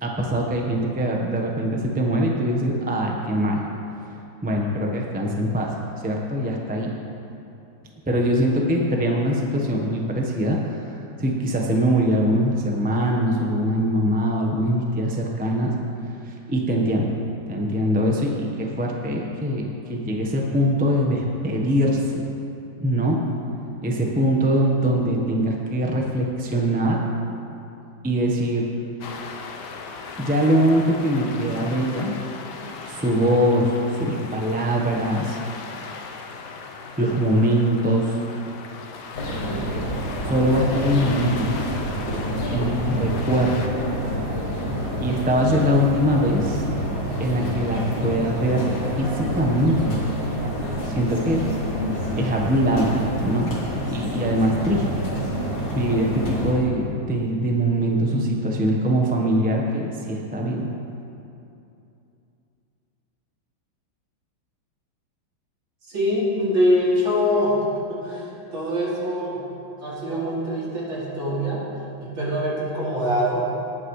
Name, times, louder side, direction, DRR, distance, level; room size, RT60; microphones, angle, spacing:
voice 1, 0.0-3.6 4.4-5.8 6.0-6.9 8.1-15.7 16.2-17.1 17.5-22.2 22.8-23.2 23.8-27.0 28.0-28.7 30.2-32.2 32.9-35.4 37.0-38.2 40.3-41.5 42.5-43.8 45.0-46.6 47.2-48.6 49.0-50.0 50.9-51.4 52.1-53.5 53.9-54.9 55.7-60.7, equal, 10° right, 0 dB, 0.5 m, -22 dB
sound 1, 29.0-43.7, left 4 dB, 65° left, 1.2 m, -38 dB
sound 2, 39.1-56.5, equal, 85° left, 3.1 m, -28 dB
voice 2, 65.9-69.4 69.8-71.7 72.0-73.6, equal, 70° right, -7 dB, 3.4 m, -24 dB
19.5 x 9.0 x 3.2 m, 2.8 s
omnidirectional pair, 2.2 m